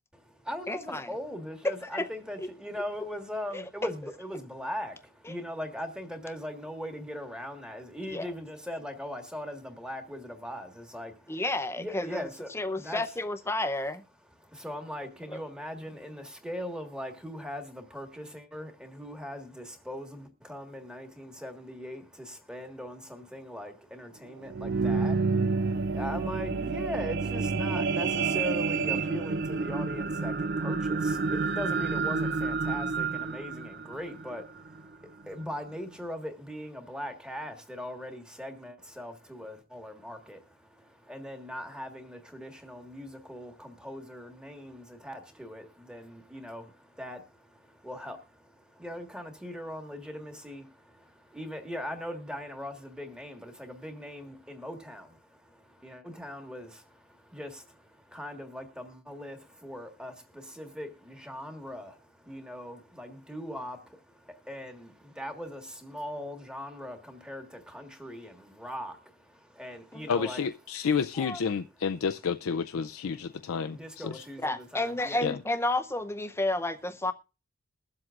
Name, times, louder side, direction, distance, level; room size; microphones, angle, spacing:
voice 1, 0.1-11.4 11.7-13.0 14.2-70.4 73.1-75.3, equal, 5° right, 1.5 m, -40 dB
voice 2, 0.7-1.1 1.9-2.1 2.4-2.5 3.5-3.9 5.3-5.4 8.1-8.3 11.3-12.2 12.5-14.0 69.9-70.1 71.2-71.4 74.4-77.1, left 2 dB, 10° left, 0.6 m, -31 dB
sound 1, 24.3-34.8 35.4-35.5, right 4 dB, 50° right, 0.5 m, -29 dB
voice 3, 70.1-73.8 74.0-74.2 75.2-75.4, left 6 dB, 70° left, 0.5 m, -30 dB
21.5 x 7.7 x 2.5 m
head